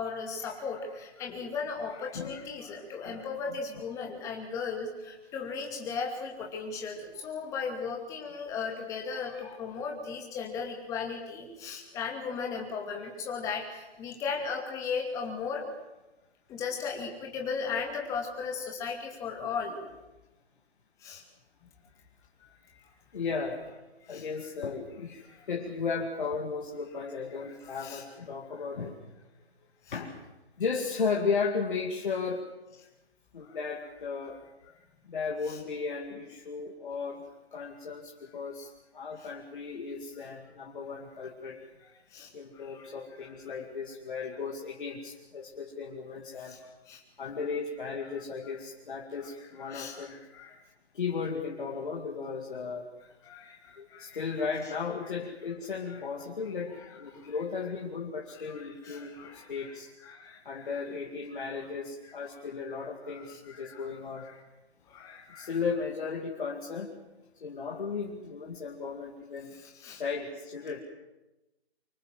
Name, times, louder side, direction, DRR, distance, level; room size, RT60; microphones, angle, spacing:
voice 1, 0.0-15.7 16.5-19.8 21.0-21.2 24.1-24.2 25.4-25.5 27.3-28.0 29.8-29.9 33.4-33.6 35.5-35.6 39.2-39.3 42.1-42.9 46.4-46.6 46.9-47.0 49.2-49.3 49.6-50.6 53.2-54.2 57.1-57.3 58.4-60.7 62.0-62.4 63.0-63.9 64.2-64.4 64.9-65.5 69.5-70.0, left 5 dB, 10° left, 1 dB, 2.5 m, -37 dB
voice 2, 23.1-23.7 24.1-29.0 29.9-30.1 30.6-32.5 33.3-34.4 35.1-37.2 37.5-38.7 38.9-41.6 42.3-46.6 47.2-50.2 50.9-52.9 53.8-59.9 60.4-64.3 65.4-66.9 67.4-69.5 70.0-70.8, left 5 dB, 50° left, 0 dB, 2.5 m, -35 dB
25.0 x 21.5 x 7.7 m, 1.0 s
figure-of-eight pair, 160°, 32 cm